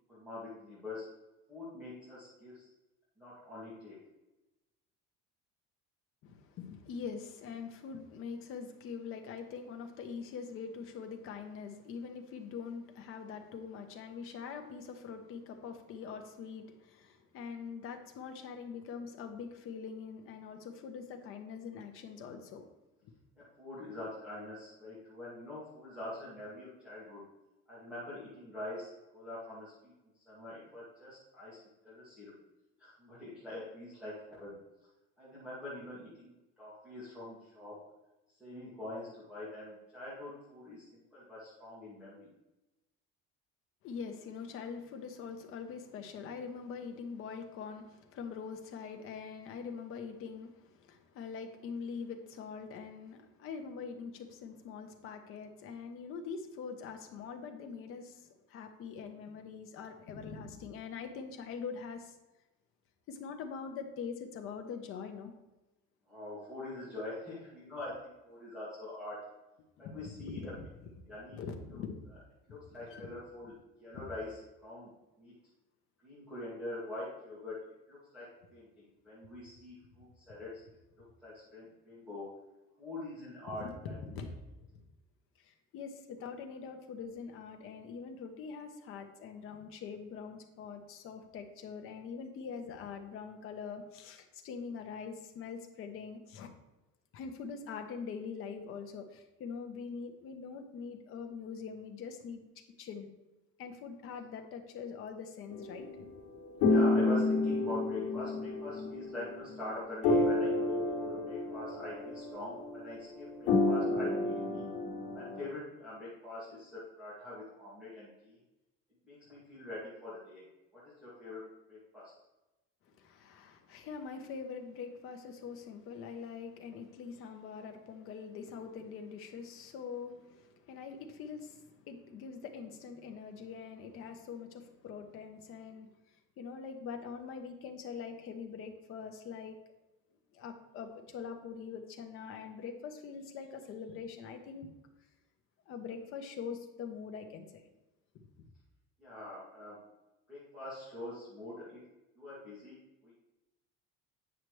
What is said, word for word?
kurma with neighbors. Food makes us gives, not only take. Yes, and food makes us give, like, I think one of the easiest way to show the kindness, even if we don't have that too much, and we share a piece of roti, cup of tea, or sweet, and that small sharing becomes a big feeling in, and also food is the kindness in actions also. Yeah, food is also kindness, very true. And you know, food is also a memory of childhood. I remember eating rice, cola from the street in summer. It was just ice with color syrup, but it like feels like heaven. I remember, you know, eating toffees from shop, saving coins to buy them. Childhood food is simple but strong in memory. Yes, you know, childhood food is also always special. I remember eating boiled corn from roadside, and I remember eating uh, like imli with salt, and I remember eating chips in small packets. And you know, these foods are small, but they made us happy, and memories are everlasting. And I think childhood has it's not about the taste; it's about the joy, no? Oh, food is a joy. you know, I think food is also art. When we see the picnic biryani, it look uh, it looks like colorful yellow rice, brown meat, green coriander, white yogurt. It looks like painting. When we see fruit salads, it looks like rain- rainbow. Food is an art that we can eat. Yes, without any doubt, food is an art, and even roti has hearts and round shape, brown spots, soft texture, and even tea has art, brown color, steaming a rice, smell spreading. And food is art in daily life also. You know, we need we don't need a museum, we just need kitchen. And food art that touches all the sense, right? Yeah, I was thinking about breakfast. Breakfast feels like you know start of the day. When I eat uh, breakfast, I feel strong. When I skip breakfast, I feel weak. My favorite uh, breakfast is uh, paratha with omelette and tea. It makes me feel ready for the day. What is your favorite breakfast? Yeah, my favorite breakfast is so simple. I like an idli sambar or pongal, the South Indian dishes. So, and I it feels it gives the instant energy, and it has so much of proteins, and you know, like, but on my weekends I like heavy breakfast like up, up chola puri with chana, and breakfast feels like a celebration. I think a breakfast shows the mood, I can say. Yeah, uh, breakfast shows mood. If you are busy, we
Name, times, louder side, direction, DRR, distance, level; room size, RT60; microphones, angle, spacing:
voice 1, 0.1-1.0 1.5-2.7 3.2-4.0 23.4-27.2 27.7-29.9 30.3-31.6 31.8-32.3 32.8-34.6 35.2-37.8 38.4-42.3 66.1-69.2 69.8-70.5 71.1-71.4 72.5-74.3 74.6-74.9 75.2-75.3 76.0-77.6 77.9-80.6 81.2-82.3 82.8-83.9 106.7-110.5 110.8-114.6 115.1-118.4 119.0-120.4 120.7-121.4 121.7-122.1 149.0-149.8 150.3-151.8 152.2-153.2, left 2 dB, 5° right, -11 dB, 2.0 m, -44 dB
voice 2, 6.2-22.7 23.0-23.1 43.8-62.1 63.1-65.3 69.8-70.6 71.3-72.1 72.8-73.1 83.4-84.3 84.7-84.8 85.4-96.5 97.1-102.4 102.8-103.1 103.6-106.1 122.8-135.9 136.4-139.5 140.3-144.7 145.7-147.6 148.1-148.4, left 6 dB, 45° left, 5 dB, 1.0 m, -43 dB
sound 1, 105.5-109.7 110.0-115.5, left 2 dB, 90° left, 1.3 m, -30 dB
9.1 x 5.7 x 3.2 m, 1.0 s
cardioid pair, 175°, 30 cm